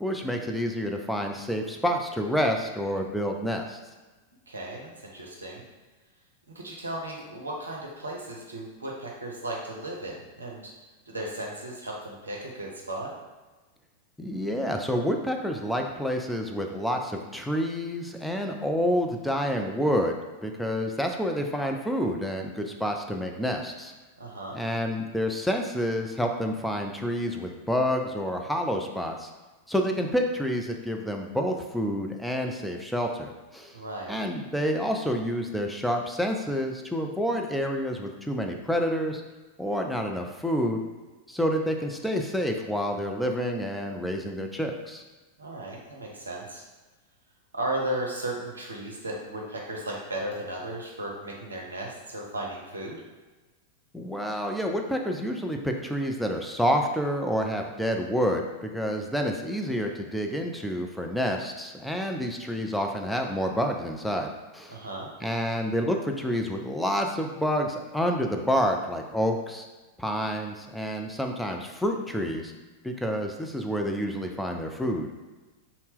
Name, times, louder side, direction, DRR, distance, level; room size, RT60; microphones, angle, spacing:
voice 1, 0.0-3.8 14.2-23.9 24.5-29.3 29.7-33.7 34.1-39.2 39.6-40.8 41.3-45.0 53.9-64.8 65.2-69.6 70.0-72.5 72.8-75.2, equal, ahead, 2 dB, 0.3 m, -28 dB
voice 2, 4.5-5.6 6.5-10.7 11.1-13.1 24.2-24.6 33.7-34.2 45.4-46.6 47.5-53.0 64.7-65.1, right 1 dB, 75° right, -1 dB, 0.6 m, -35 dB
2.7 x 2.0 x 3.5 m, 1.2 s
figure-of-eight pair, 90°, 0 cm